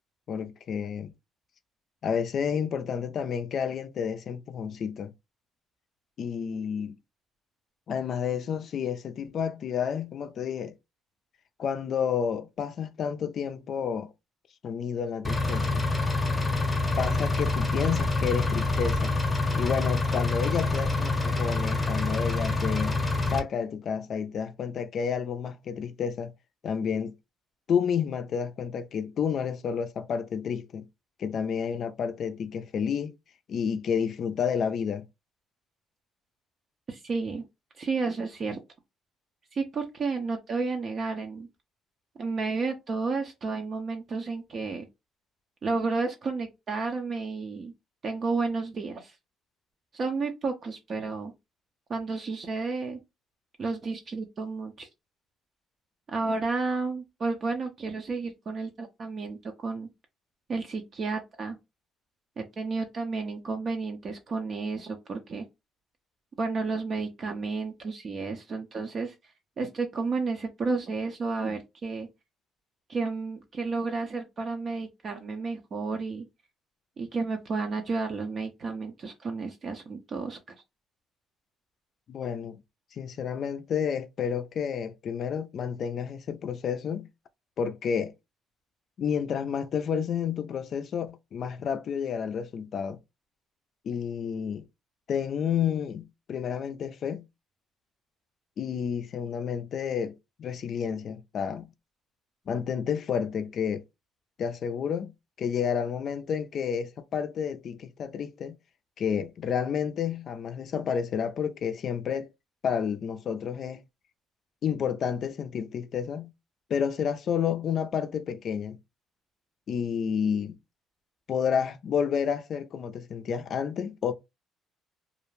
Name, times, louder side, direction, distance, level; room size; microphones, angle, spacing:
voice 1, 0.3-1.1 2.0-5.1 6.2-6.9 7.9-10.7 11.6-14.1 14.6-15.9 17.0-19.2 19.6-23.0 23.3-26.3 26.6-27.1 27.7-30.8 31.2-33.1 33.5-35.1 82.1-82.6 82.9-87.1 87.6-88.1 89.0-93.0 93.8-94.6 95.1-97.2 98.6-101.7 102.5-103.8 104.4-105.1 105.4-108.6 109.0-112.3 112.6-113.8 114.6-116.3 116.7-118.8 119.7-120.6 121.3-124.1, left 7 dB, 55° left, 0.4 m, -30 dB
Engine, 15.2-23.4, left 2 dB, 15° left, 0.8 m, -26 dB
voice 2, 36.9-37.4 37.8-38.6 39.5-41.5 42.2-44.9 45.6-47.7 48.0-49.1 49.9-51.3 51.9-53.0 53.6-54.9 56.1-59.9 60.5-61.6 62.4-65.5 66.4-69.1 69.6-72.1 72.9-76.3 77.0-80.4, right 4 dB, 45° right, 0.5 m, -31 dB
2.4 x 2.1 x 3.0 m
cardioid pair, 95°, 0 cm